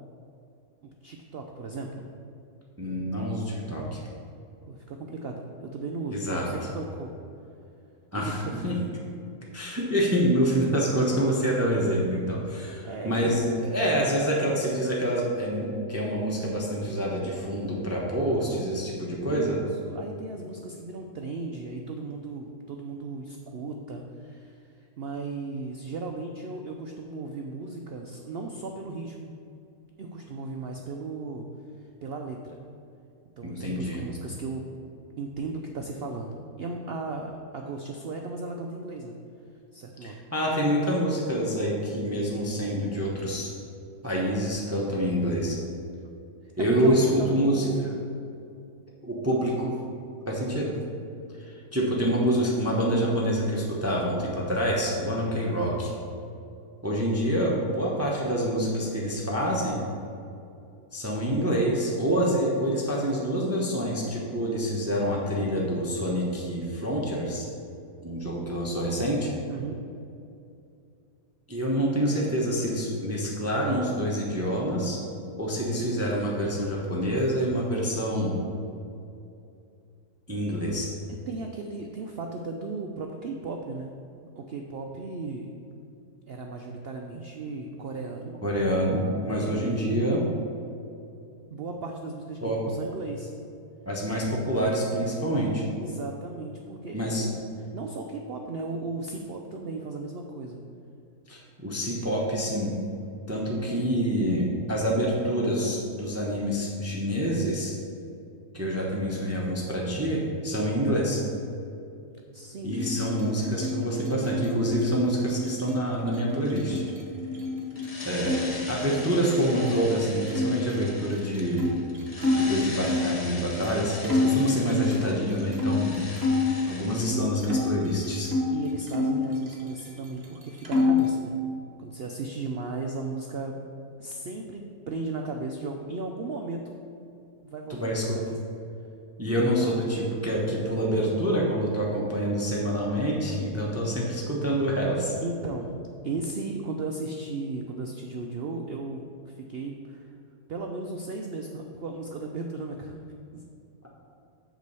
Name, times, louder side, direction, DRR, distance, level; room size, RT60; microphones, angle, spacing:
voice 1, 0.8-2.1 4.7-7.1 8.1-8.8 12.8-13.4 19.3-19.5 19.8-24.6 25.0-29.3 30.0-31.5 32.0-32.6 33.4-34.7 35.2-39.1 39.7-40.2 46.5-47.8 69.5-69.9 81.3-83.9 84.4-85.5 86.3-88.4 89.4-90.0 91.5-93.3 95.8-97.3 97.7-100.6 112.3-112.8 126.5-126.8 128.5-131.3 131.8-133.6 134.0-136.8 137.4-138.0 145.2-145.8 146.0-150.1 150.5-153.0 153.3-153.4, right 3 dB, 80° right, 2 dB, 0.5 m, -36 dB
voice 2, 2.8-4.0 6.1-6.5 8.1-8.7 9.5-19.6 33.4-34.0 40.0-43.5 44.0-45.6 46.6-47.7 49.0-49.7 50.3-50.8 51.4-55.9 56.8-59.8 60.9-67.5 68.0-69.3 71.5-75.0 75.4-78.4 80.3-80.9 88.4-90.2 92.4-92.6 93.9-95.6 96.9-97.3 101.3-102.7 103.3-107.7 108.5-111.2 112.6-116.8 118.0-118.3 118.7-121.7 122.4-126.0 126.6-128.3 137.7-138.2 139.2-145.2, equal, 15° right, -3 dB, 0.7 m, -27 dB
sound 1, 112.7-118.4 118.7-119.7 120.3-123.2 123.6-123.8 124.0-126.5 126.8-128.5 128.9-130.0 130.2-131.1, left 2 dB, 45° right, 1.2 m, -29 dB
sound 2, 116.4-116.9 117.7-127.0, left 3 dB, 35° left, 0.6 m, -41 dB
8.2 x 3.8 x 6.8 m, 2.6 s
omnidirectional pair, 1.6 m